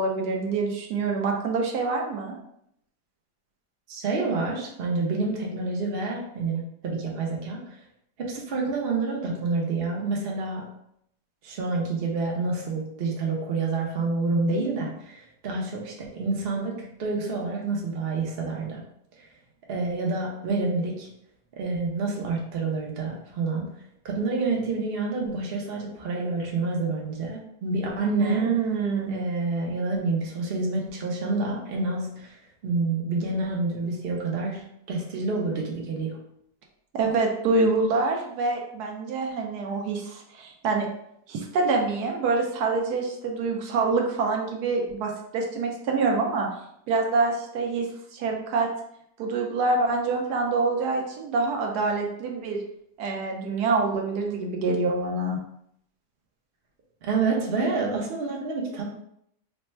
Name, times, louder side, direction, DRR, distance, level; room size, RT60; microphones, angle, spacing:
voice 1, 0.0-2.4 28.2-29.1 36.9-40.9 41.3-46.5 46.9-47.9 48.1-48.7 49.2-52.6 53.0-55.4, right 3 dB, 75° right, 1 dB, 1.1 m, -26 dB
voice 2, 3.9-7.6 8.2-10.7 11.4-16.7 17.0-18.8 19.2-19.3 19.7-21.1 21.6-23.7 24.0-28.4 29.1-32.3 32.6-34.6 34.9-36.1 57.0-58.9, right 3 dB, 50° right, -1 dB, 0.7 m, -28 dB
3.3 x 2.1 x 4.2 m, 0.74 s
omnidirectional pair, 1.8 m